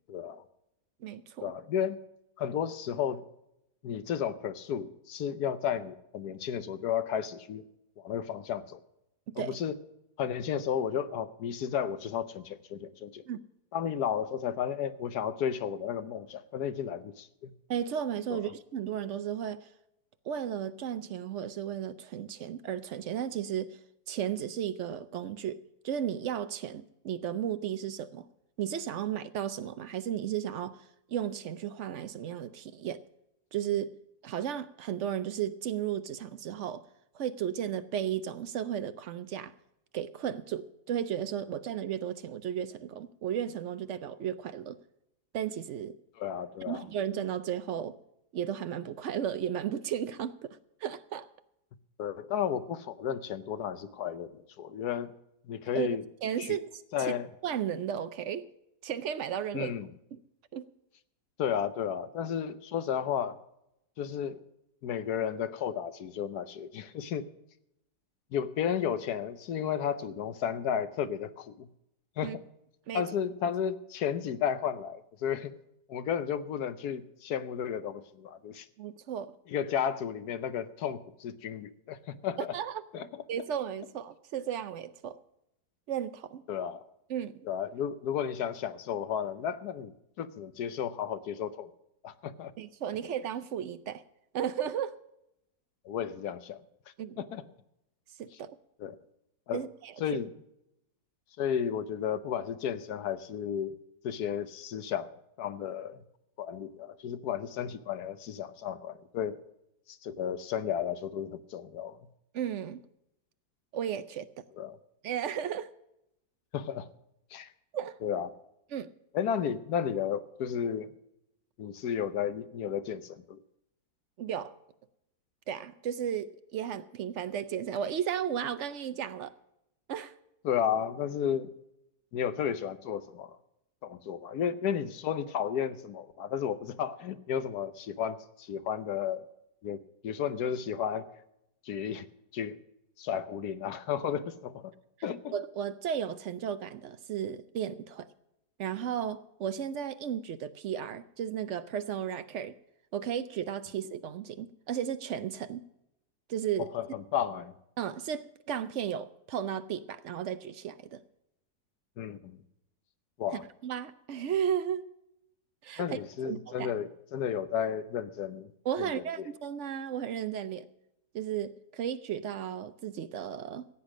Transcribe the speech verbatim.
对啊，没错，对啊，因为很多时候你这种 pursue 是要在你很年轻的时候就要开始去往那个方向走，而不是很年轻的时候我就哦迷失在我就是要存钱存钱存钱。嗯，当你老的时候才发现，哎，我想要追求我的那个梦想，可能已经来不及了。没错没错，我觉得很多人都是会为了赚钱或者是为了存钱而存钱，但其实钱只是一个工具，就是你要钱，你的目的是什么？你是想要买到什么吗？还是你是想要用钱去换来什么样的体验？就是好像很多人就是进入职场之后，会逐渐的被一种社会的框架给困住，就会觉得说我赚的越多钱我就越成功，我越成功就代表我越快乐。但其实对啊对啊，很多人赚到最后也都还蛮不快乐，也蛮不健康的。对，当然我不否认钱多当然是快乐，没错，因为你可以钱是钱万能的 ，OK， 钱可以买到任何东西。嗯，对啊对啊，但是说实在话，就是每个人的扣打其实就那些，就是有别人有钱是因为他祖宗三代特别的苦，嗯，他是他是前几代换来的，所以我们根本就不能去羡慕这个东西嘛，就是没错，一个家族里面那个痛苦是均匀的。没错没错，是这样没错，认同。对啊，嗯，对啊，如如果你想享受的话呢，那那你就只能接受好好接受痛苦。没错，你可以当富一代。我也是这样想。嗯，是的。对，呃，所以所以我觉得不管是健身还是这些思想上的管理啊，就是不管是身体管理还是思想上的管理，对这个生涯来说都是很重要的。嗯，我也觉得。对啊。对啊。嗯。哎，那你那你的就是你是有在你有在健身的？有。对啊，就是也很频繁在健身。我一三五啊，我刚跟你讲了。对啊，但是你有特别喜欢做什么动作吗？因为因为你说你讨厌什么嘛，但是我不知道你有什么喜欢喜欢的，也比如说你就是喜欢举举甩壶铃啊，或者什么。我我最有成就感的是练腿，然后我现在硬举的 P R 就是那个 personal record， 我可以举到七十公斤，而且是全程，就是很很棒哎。嗯，是杠片有碰到地板，然后再举起来的。嗯。哇，很棒吧？那你是真的真的有在认真？我很认真啊，我很认真在练，就是可以举到自己的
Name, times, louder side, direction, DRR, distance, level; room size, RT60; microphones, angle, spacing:
voice 1, 0.1-0.4 1.4-2.0 2.4-3.2 3.8-7.7 8.0-8.8 9.4-9.8 10.2-13.2 13.7-17.5 18.3-18.4 46.2-46.8 52.0-55.1 55.5-56.0 56.4-56.6 56.9-57.3 59.5-59.9 61.4-63.4 64.0-64.4 64.8-67.3 68.3-71.7 72.2-72.4 72.9-75.5 75.9-78.7 79.5-82.5 82.9-83.2 86.5-86.8 87.4-89.9 90.2-91.7 92.0-92.5 95.8-96.6 97.2-97.4 98.8-99.0 99.5-99.6 100.0-100.3 101.4-103.8 104.0-106.0 106.4-109.4 109.9-112.0 114.6-114.8 116.5-116.9 117.3-117.5 118.0-118.3 119.1-120.9 121.6-123.4 130.4-131.5 132.1-133.4 133.8-139.2 139.6-141.1 141.6-142.1 142.3-142.6 143.0-144.7 145.0-145.3 156.7-157.6 162.0-162.4 163.2-163.4 165.8-168.5 168.8-168.9, left 8 dB, 70° left, 12 dB, 1.2 m, -33 dB
voice 2, 1.0-1.5 9.3-9.6 13.3-13.4 17.7-19.7 20.3-23.8 24.1-28.3 28.6-33.0 33.5-34.0 34.2-36.8 37.1-39.5 39.9-44.8 45.3-46.0 46.7-48.0 48.3-51.3 55.7-55.9 56.2-57.1 57.4-58.5 58.8-59.7 60.1-60.2 60.5-60.7 72.2-72.4 72.9-73.1 78.8-79.3 82.5-82.8 83.3-85.2 85.9-86.4 87.1-87.4 92.6-94.0 94.3-95.0 97.0-97.2 98.2-98.6 99.5-99.9 112.3-112.8 113.7-114.4 115.0-115.7 117.7-118.0 118.7-118.9 124.2-124.5 125.5-129.3 129.9-130.1 145.3-148.1 148.6-152.6 152.9-155.6 156.3-156.7 157.8-161.0 163.3-164.9 165.6-166.7 168.6-170.7 171.1-173.7, right 9 dB, 65° right, 12 dB, 0.7 m, -34 dB
15.5 x 8.4 x 6.1 m, 0.84 s
omnidirectional pair, 1.8 m